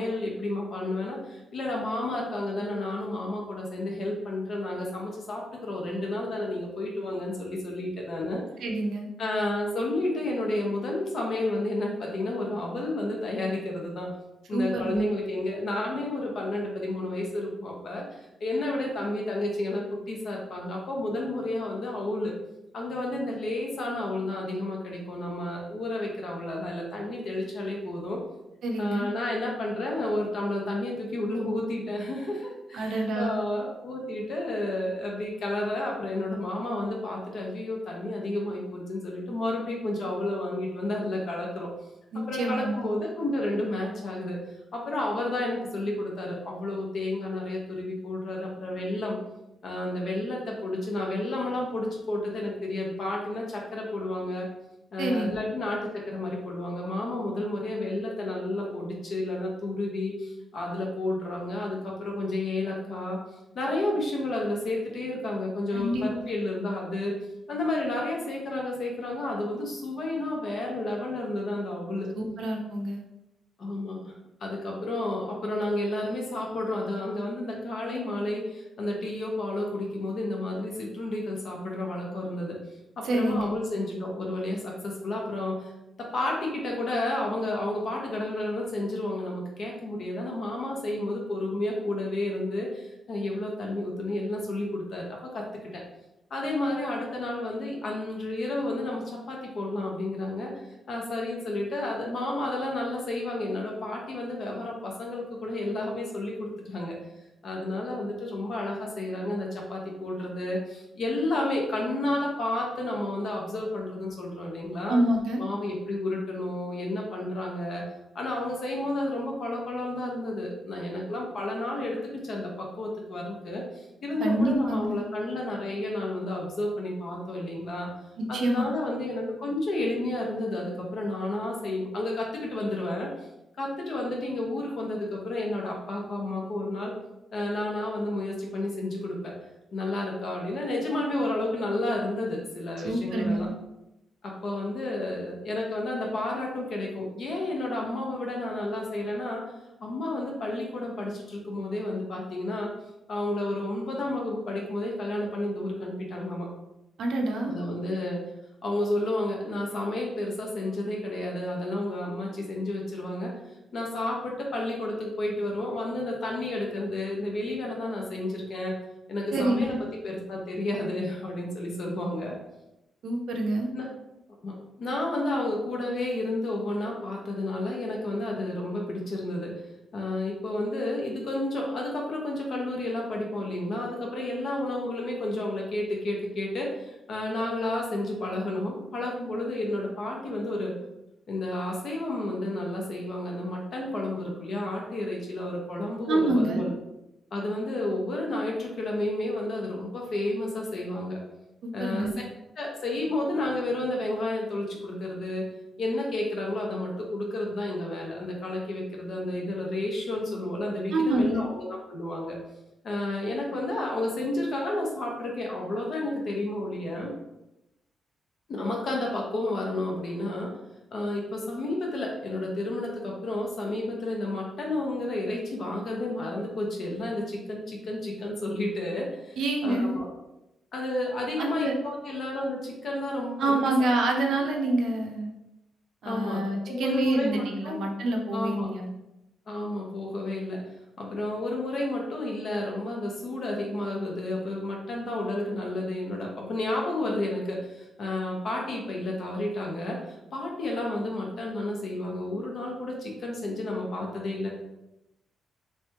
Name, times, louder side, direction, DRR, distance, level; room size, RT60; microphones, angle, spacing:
voice 1, 0.0-8.4 9.2-14.1 14.5-22.3 22.7-28.2 28.8-41.7 42.1-44.4 44.7-49.2 49.6-54.5 54.9-63.2 63.5-67.2 67.5-72.1 73.6-74.1 74.4-82.6 83.0-85.7 86.1-95.5 95.7-95.8 96.3-100.5 100.9-106.9 107.4-115.0 115.4-117.8 118.1-122.0 122.2-127.9 128.3-133.1 133.6-136.9 137.3-139.3 139.7-143.5 144.2-149.4 149.8-152.7 153.1-156.5 157.5-158.2 158.6-163.3 163.7-168.7 169.1-172.4 173.7-173.9 174.4-179.5 179.9-190.8 191.3-196.7 197.3-201.2 201.7-202.1 202.6-205.4 205.8-212.4 212.8-217.1 218.5-220.5 220.9-230.1 230.7-233.9 234.4-234.7 236.0-237.8 238.3-238.7 239.5-240.6 241.0-254.5, left 1 dB, 50° left, -1 dB, 0.8 m, -31 dB
voice 2, 8.6-9.1 14.5-15.1 28.6-29.1 32.7-33.4 42.1-42.9 55.0-55.4 65.7-66.3 72.1-73.0 83.0-83.6 114.9-115.4 124.2-125.0 128.2-128.7 142.8-143.5 157.0-157.6 169.3-169.8 173.0-173.7 196.1-196.6 201.6-202.2 210.9-211.4 229.4-230.0 231.4-231.7 233.4-235.3 236.0-238.9, right 1 dB, 75° right, 1 dB, 0.6 m, -27 dB
3.4 x 3.3 x 2.9 m, 0.91 s
wide cardioid pair, 170°, 0 cm